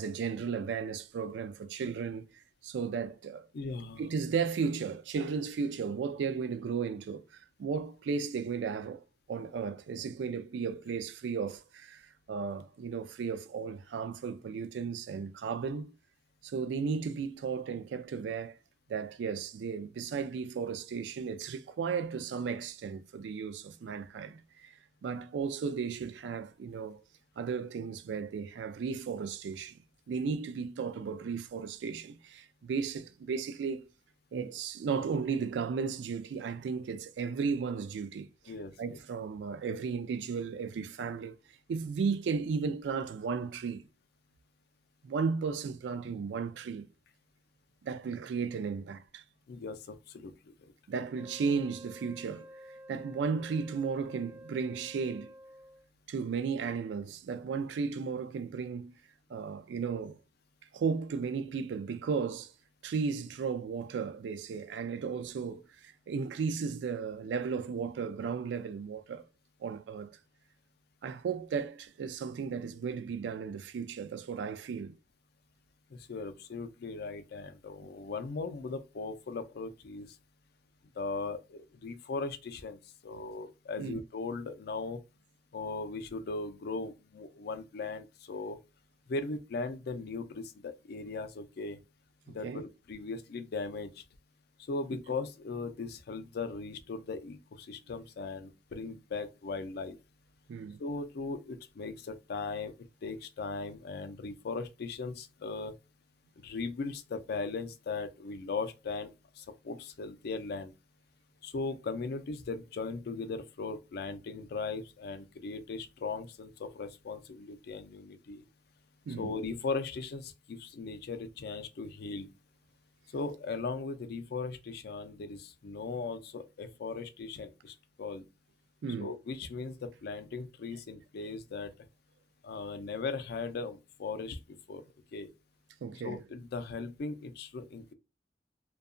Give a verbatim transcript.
a general awareness program for children so that uh, Yeah. it is their future, children's future, what they're going to grow into, what place they're going to have on earth. Is it going to be a place free of, uh, you know, free of all harmful pollutants and carbon? So they need to be taught and kept aware that yes, they, beside deforestation, it's required to some extent for the use of mankind, but also they should have, you know, other things where they have reforestation. They need to be taught about reforestation. Basic basically, it's not only the government's duty, I think it's everyone's duty, Yes. right, Yes. from uh, every individual, every family. If we can even plant one tree, one person planting one tree, that will create an impact, Yes. Absolutely right. that will change the future. That one tree tomorrow can bring shade to many animals. That one tree tomorrow can bring, uh, you know, hope to many people, because trees draw water, they say, and it also increases the level of water, ground level water on earth. I hope that is something that is going to be done in the future. That's what I feel. Yes, you are absolutely right. And uh, one more the powerful approach is the reforestation. So, as you Mm. told, now uh, we should uh, grow w- one plant. So, where we plant the new trees in the areas, okay, that were Okay. previously damaged. So, because uh, this helps the restore the ecosystems and bring back wildlife. Mm. So true, it makes the time, it takes time, and reforestations uh, rebuilds the balance that we lost and supports healthier land. So communities that join together for planting drives and create a strong sense of responsibility and unity. So Mm. reforestation gives nature a chance to heal. So along with reforestation, there is no also afforestation is called. Mm. So which means the planting trees in place that uh, never had a forest before. Okay. Okay. So it, the helping it's to increase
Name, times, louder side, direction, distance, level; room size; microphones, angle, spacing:
voice 1, 0.0-2.3 2.6-3.5 4.0-7.2 7.6-15.9 16.4-18.6 18.9-24.7 25.0-27.0 27.4-29.8 30.1-33.8 34.3-38.5 38.8-41.4 41.7-43.8 45.0-46.9 47.8-49.2 50.9-52.5 52.9-55.3 56.1-59.0 59.3-60.2 60.7-62.5 62.8-69.2 69.6-70.2 71.0-74.9 83.8-84.0 92.3-92.6 100.5-100.8 119.1-119.3 128.8-129.1 135.8-136.2, right 5 dB, 80° right, 0.3 m, -35 dB
voice 2, 3.5-4.0 38.5-39.0 49.5-50.3 50.6-50.7 75.9-80.2 81.0-85.0 85.5-88.6 89.1-91.8 92.3-94.0 94.7-100.0 100.8-102.7 103.0-105.7 106.4-109.1 109.4-110.7 111.4-118.4 119.2-122.3 123.1-128.2 129.0-131.7 132.4-134.4 134.7-134.8 135.1-135.3 136.0-137.9, left 4 dB, 60° left, 0.4 m, -38 dB
Wind instrument woodwind instrument, 51.1-55.9, equal, 10° right, 0.4 m, -51 dB
2.7 x 2.2 x 2.5 m
head